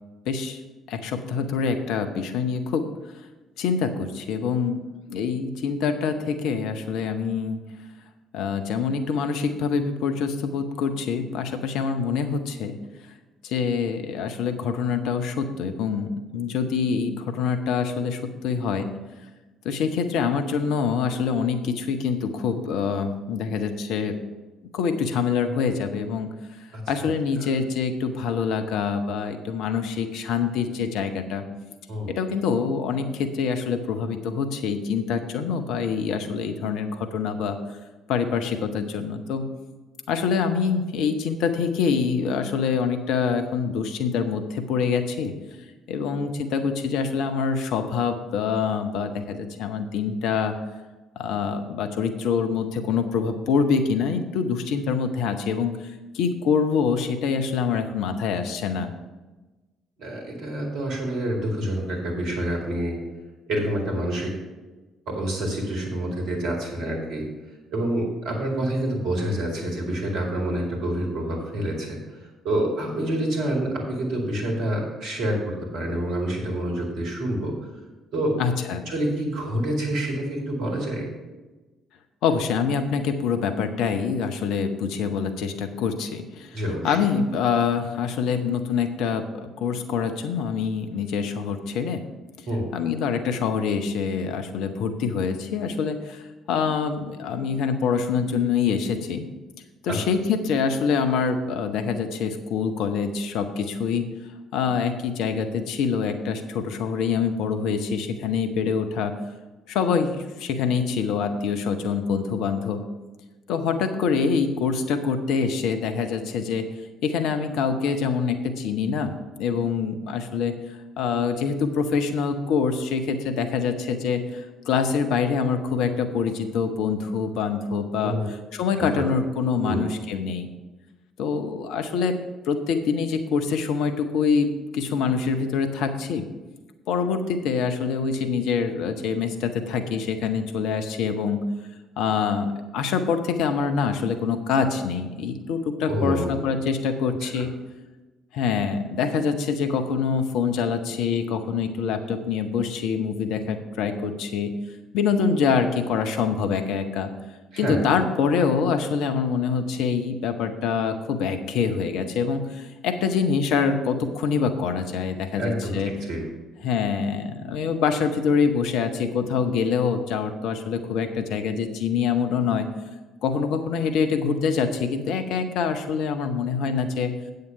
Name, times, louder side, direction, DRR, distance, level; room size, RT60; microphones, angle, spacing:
voice 1, 0.3-0.6 0.9-2.9 3.6-4.8 5.1-7.6 8.3-12.8 13.4-18.9 19.6-24.2 24.7-26.3 26.9-31.5 32.1-37.6 38.1-39.6 40.1-45.3 45.9-50.6 51.2-55.8 56.1-58.9 78.4-78.9 82.2-92.0 92.7-96.2 96.5-99.2 99.8-104.1 104.5-109.2 109.7-112.8 113.5-116.7 117.0-120.6 121.0-130.5 131.2-132.2 132.5-136.3 136.9-141.5 142.0-147.5 148.3-154.5 154.9-157.1 157.6-165.9 166.6-172.7 173.2-177.1, left 6 dB, 60° left, 7 dB, 0.7 m, -25 dB
voice 2, 26.7-27.1 27.4-27.5 31.9-32.1 60.0-63.0 63.5-64.3 65.1-67.2 67.7-72.0 72.4-77.5 78.1-78.4 78.9-81.1 86.5-87.0 92.5-92.6 99.9-100.0 128.0-128.3 128.8-128.9 129.6-129.8 145.9-146.4 147.2-147.4 157.5-157.8 165.4-166.2, right 1 dB, 60° right, 0 dB, 2.2 m, -27 dB
8.6 x 6.7 x 5.6 m, 1.2 s
figure-of-eight pair, 45°, 0 cm